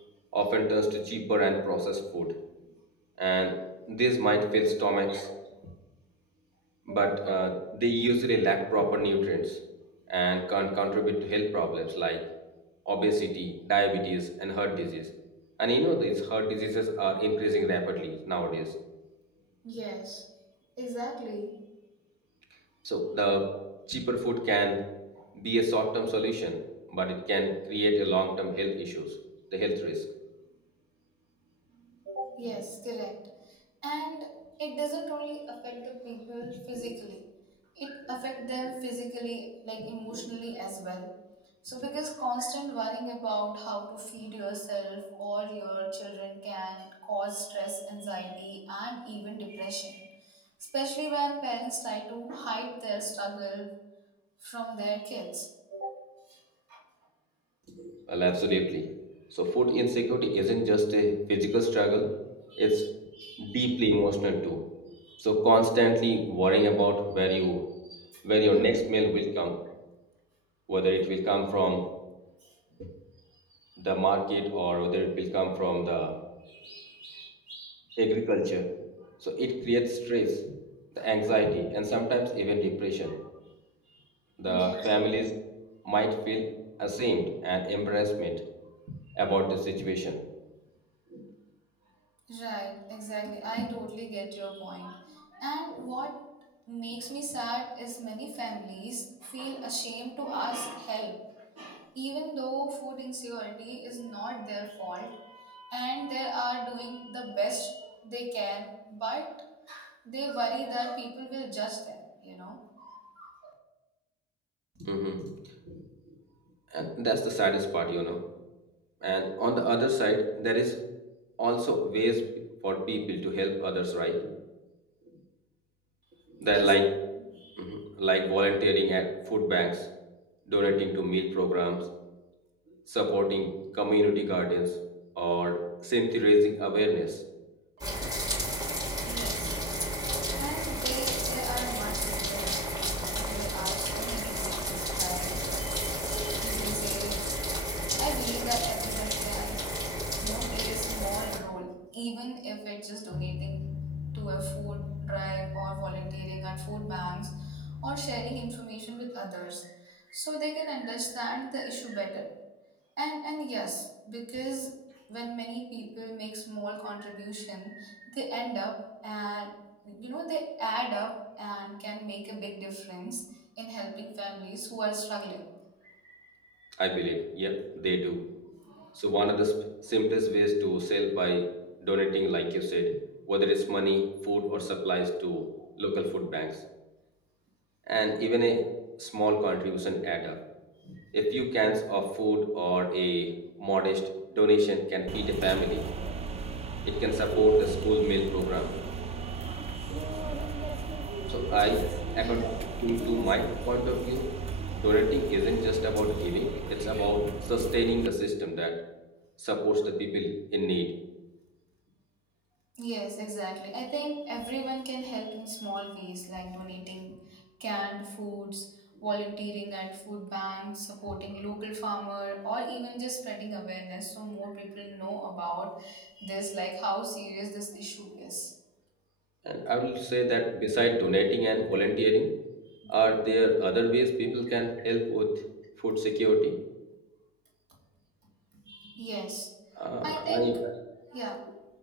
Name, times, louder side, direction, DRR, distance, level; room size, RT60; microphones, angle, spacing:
voice 1, 0.3-2.3 3.2-3.5 3.9-5.3 6.9-7.5 7.8-9.6 10.1-12.2 12.9-15.1 15.6-18.7 22.8-23.5 23.9-24.8 25.3-26.6 26.9-29.2 29.5-30.0 40.2-40.3 57.8-58.9 59.3-62.1 62.6-62.8 63.4-64.6 65.2-67.6 68.2-69.6 70.7-71.9 73.8-76.1 78.0-78.7 79.2-80.4 81.0-83.2 84.4-85.3 85.8-86.4 86.8-88.4 89.2-90.2 91.1-91.2 95.7-95.8 114.8-115.2 115.6-115.8 116.7-118.2 119.0-120.8 121.4-122.2 122.6-124.4 126.4-126.9 127.6-129.9 130.5-131.9 132.9-134.8 135.2-137.2 176.8-178.2 178.9-181.5 181.8-183.0 183.3-185.5 185.8-186.6 187.9-188.7 189.0-190.4 190.9-193.3 193.6-195.8 196.8-198.7 201.3-201.8 202.1-202.4 202.8-204.3 204.8-208.8 209.4-210.9 229.4-232.3 232.9-235.3 235.8-236.6 239.8-240.5, right 1 dB, 70° right, 4 dB, 2.4 m, -27 dB
voice 2, 19.6-20.3 20.8-21.5 25.1-25.3 32.1-37.2 37.7-41.1 41.6-53.7 54.4-55.9 56.3-56.4 56.7-56.8 62.5-62.9 63.2-63.7 65.0-65.2 67.3-67.5 67.8-68.2 68.5-68.8 72.4-72.6 73.3-73.9 76.4-78.0 79.4-79.5 81.0-81.1 83.0-83.1 83.9-84.1 84.5-84.9 86.9-87.2 88.6-88.7 92.3-96.2 96.7-101.2 101.6-109.4 109.7-113.5 126.5-126.8 127.3-127.8 137.8-138.1 139.1-139.6 139.8-140.0 140.3-149.7 150.2-153.6 154.1-162.3 163.0-169.5 169.8-175.4 175.8-176.7 178.6-179.0 185.6-185.7 188.4-188.6 191.0-191.1 196.6-196.7 199.3-200.0 202.2-202.5 212.8-228.5 232.7-232.9 238.6-239.5 239.8-240.7 241.1-241.4, right 3 dB, 90° right, 0 dB, 2.8 m, -37 dB
sound 1, 137.8-151.4, equal, 20° right, 2.2 m, -32 dB
sound 2, 153.1-158.5, left 6 dB, 5° left, 1.3 m, -37 dB
sound 3, 195.1-208.1, right 5 dB, 35° right, 0.7 m, -35 dB
15.0 x 6.6 x 5.1 m, 1.0 s
cardioid pair, 110°, 17 cm